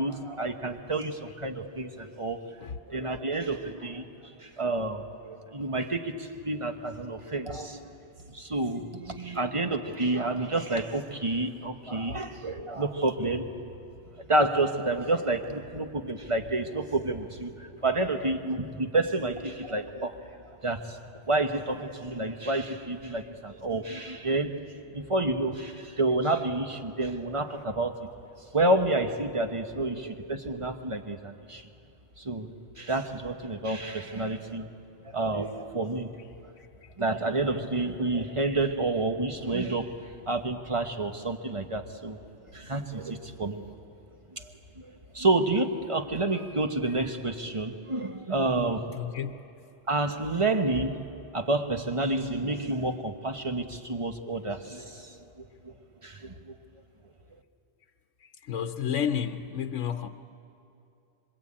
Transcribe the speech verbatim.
I can tell you some kind of things and all. Then at the end of the day, uh, you might take it being as an offense. So at the end of the day, I'll be just like, okay, okay, no problem. That's just it. I'm just like, no problem. Like there is no problem with you. But at the end of the day, the person might take it like, oh, that's why is he talking to me like this? Why is he behaving like this at all? Then before you know, there will not be issue. Then we will not talk about it. Well, me, I see that there is no issue. The person will not feel like there is an issue. So that is one thing about personality uh, for me. That at the end of the day, we ended or we used to end up having clash or something like that. So that is it for me. So do you? Okay, let me go to the next question. Uh, okay. Has learning about personality make you more compassionate towards others? Does learning make me more compassionate?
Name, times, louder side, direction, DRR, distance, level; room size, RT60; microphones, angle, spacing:
voice 1, 0.0-2.4 2.9-4.0 4.4-7.9 8.3-13.5 14.3-20.2 20.6-21.0 21.3-24.5 24.9-28.1 28.5-31.6 32.2-34.7 35.0-36.1 37.0-40.0 40.3-42.2 42.5-43.6 44.4-44.9 45.1-48.9 49.9-50.9 51.3-55.7 56.0-56.5, right 2 dB, 25° right, 5 dB, 1.3 m, -29 dB
voice 2, 36.6-36.9 49.0-49.4 58.2-60.1, left 8 dB, 85° left, 8 dB, 1.2 m, -31 dB
26.0 x 25.0 x 8.8 m, 2.6 s
omnidirectional pair, 1.2 m